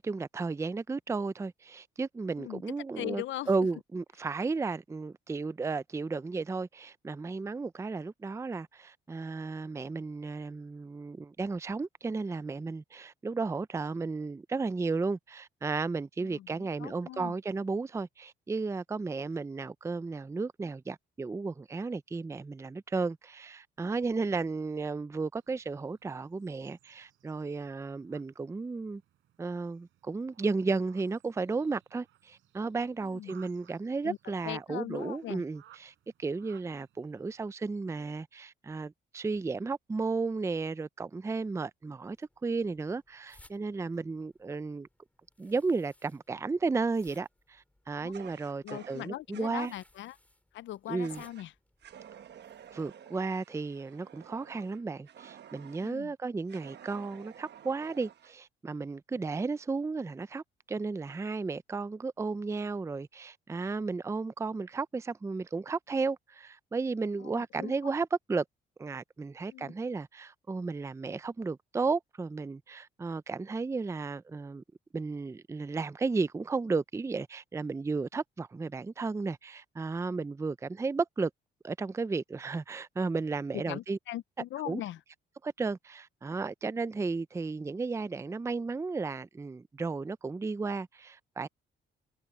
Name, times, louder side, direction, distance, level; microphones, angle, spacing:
voice 1, 0.0-29.0 29.4-35.9 36.2-44.9 45.4-49.7 50.9-51.2 52.7-60.4 60.7-68.4 68.8-74.6 74.9-81.3 81.6-84.0 84.7-84.8 85.4-91.5, right 4 dB, 15° right, 0.4 m, -34 dB
voice 2, 3.0-3.5 16.2-17.3 33.0-33.3 34.0-34.2 34.4-35.4 48.0-48.1 48.6-50.2 50.5-51.5 55.8-56.1 67.2-67.7 69.5-69.7 83.5-85.0, left 14 dB, 70° left, 0.5 m, -40 dB
sound 1, 25.4-37.4, right 13 dB, 80° right, 4.3 m, -63 dB
sound 2, 42.0-52.9, left 1 dB, 5° left, 4.1 m, -65 dB
Fire, 48.1-49.7 51.0-51.5 51.8-56.0 56.5-58.3, right 9 dB, 60° right, 1.2 m, -52 dB
cardioid pair, 90°, 20 cm